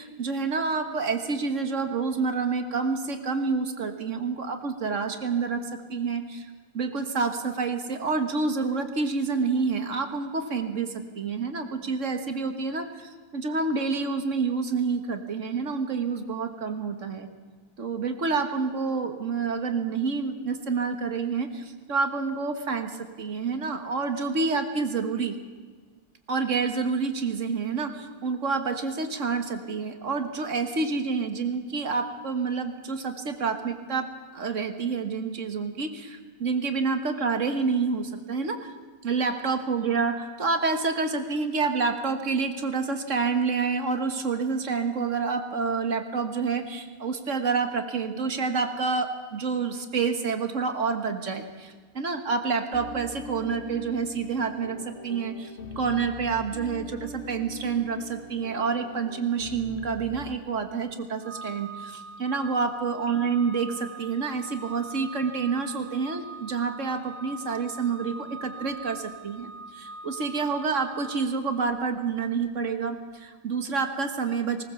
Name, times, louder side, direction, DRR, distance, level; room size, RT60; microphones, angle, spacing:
voice 1, 0.0-5.6 5.9-6.5 6.7-17.3 17.8-25.4 26.3-38.7 39.0-74.6, right 4 dB, 55° right, 7 dB, 1.8 m, -28 dB
sound 1, 52.7-60.4, left 2 dB, 50° left, 1.7 m, -41 dB
Organ, 61.2-72.0, right 3 dB, 85° right, 1.8 m, -42 dB
19.5 x 19.0 x 7.1 m, 1.5 s
omnidirectional pair, 1.6 m